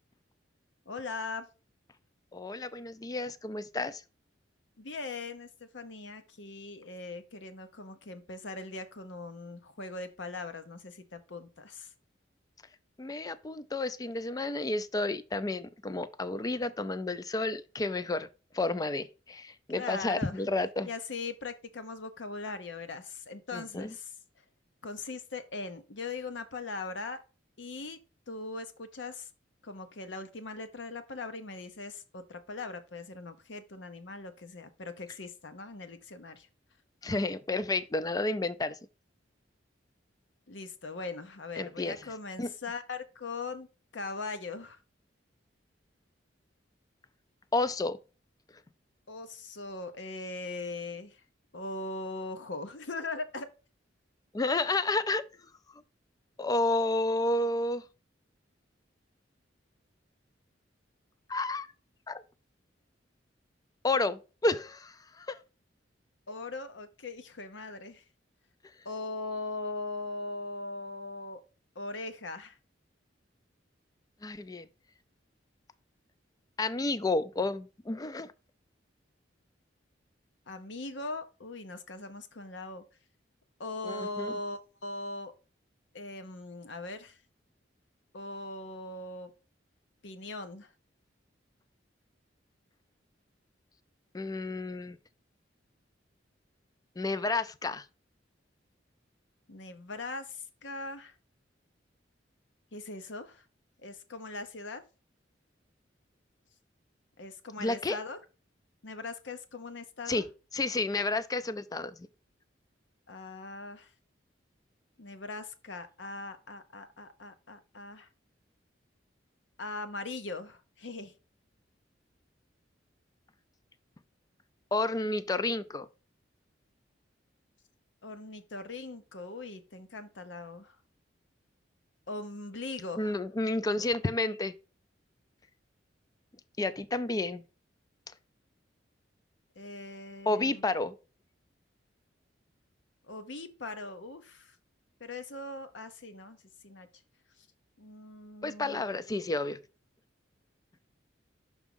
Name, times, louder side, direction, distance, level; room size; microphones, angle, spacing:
voice 1, 0.9-1.5 4.8-11.9 19.7-20.4 20.8-24.1 24.8-27.2 27.6-28.0 28.3-29.3 29.6-36.5 40.5-43.7 43.9-44.8 49.1-51.2 51.5-53.5 66.3-68.0 68.8-71.4 71.8-72.6 80.5-82.8 83.6-85.3 85.9-87.2 88.1-89.3 90.0-90.7 99.5-101.1 102.7-103.4 103.8-104.8 107.2-108.2 108.8-110.3 113.1-113.9 115.0-118.1 119.6-121.1 128.0-130.8 132.1-133.2 139.6-140.6 143.1-144.6 145.0-146.4 146.6-146.9 147.8-148.8, left 3 dB, 70° left, 0.9 m, -40 dB
voice 2, 2.3-4.0 13.0-18.3 18.5-20.9 23.5-23.9 37.0-38.8 41.6-42.0 42.4-42.5 47.5-48.0 54.3-55.2 56.4-57.8 61.3-61.7 62.1-62.2 63.8-65.4 74.2-74.7 76.6-78.3 83.9-84.4 94.1-95.0 97.0-97.8 107.6-108.0 110.1-110.2 110.5-112.1 124.7-125.9 133.0-134.5 136.6-137.4 140.3-140.9 148.4-149.6, left 2 dB, 20° left, 0.4 m, -31 dB
6.0 x 3.6 x 5.3 m
head